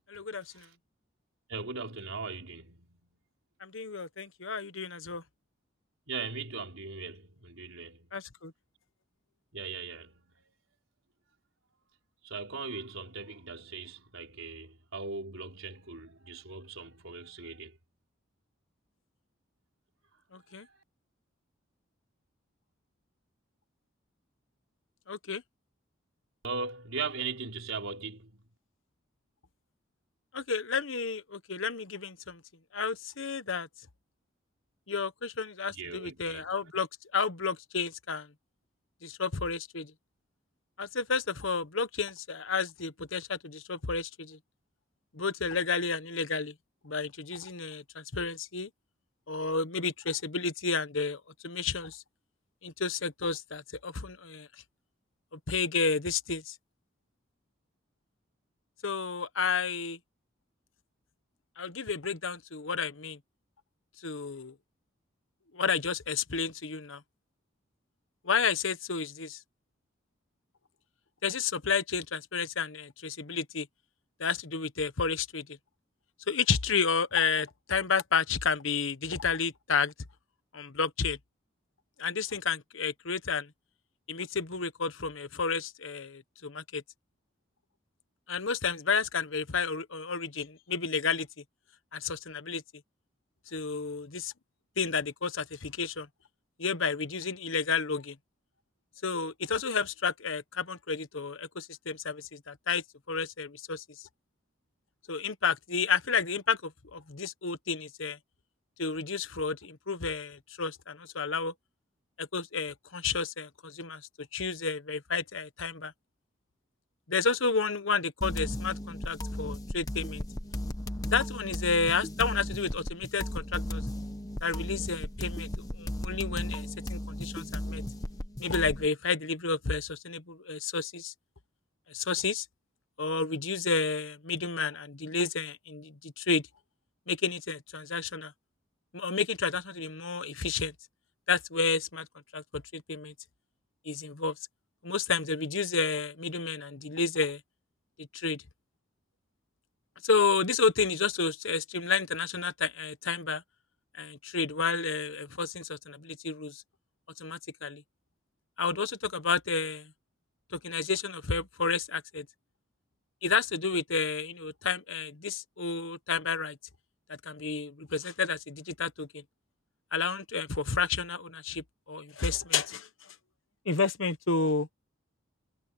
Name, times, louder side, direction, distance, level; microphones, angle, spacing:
voice 1, 0.1-0.7 3.6-5.2 8.1-8.5 20.3-20.7 25.1-25.4 30.3-32.4 32.7-33.7 34.9-36.9 37.1-38.3 39.0-39.9 40.8-44.4 45.1-46.5 46.8-48.7 49.3-52.0 52.6-54.5 55.3-56.6 58.8-60.0 61.6-63.2 64.0-64.5 65.5-67.0 68.2-69.4 71.2-73.7 74.2-75.5 76.3-79.9 80.5-81.2 82.0-83.5 84.1-86.8 88.3-91.3 91.9-92.6 93.5-94.3 94.8-96.1 96.6-98.2 99.0-104.1 105.1-108.2 108.8-111.5 112.2-115.9 117.1-120.2 121.1-123.9 124.4-127.8 128.4-131.1 131.9-132.5 133.0-136.5 137.1-138.3 138.9-140.7 141.3-142.1 142.3-143.1 143.8-144.3 144.8-147.4 148.0-148.4 150.0-153.4 153.9-156.6 157.2-157.8 158.6-159.9 160.5-162.3 163.2-166.6 167.1-169.2 169.9-173.1 173.6-174.7, left 5 dB, 80° left, 1.1 m, -31 dB
voice 2, 1.5-3.2 6.1-8.2 9.5-10.5 12.2-17.8 20.5-20.7 26.4-28.4 35.7-36.5, right 4 dB, 85° right, 4.5 m, -39 dB
sound 1, 118.2-128.9, left 1 dB, 20° left, 1.0 m, -36 dB
head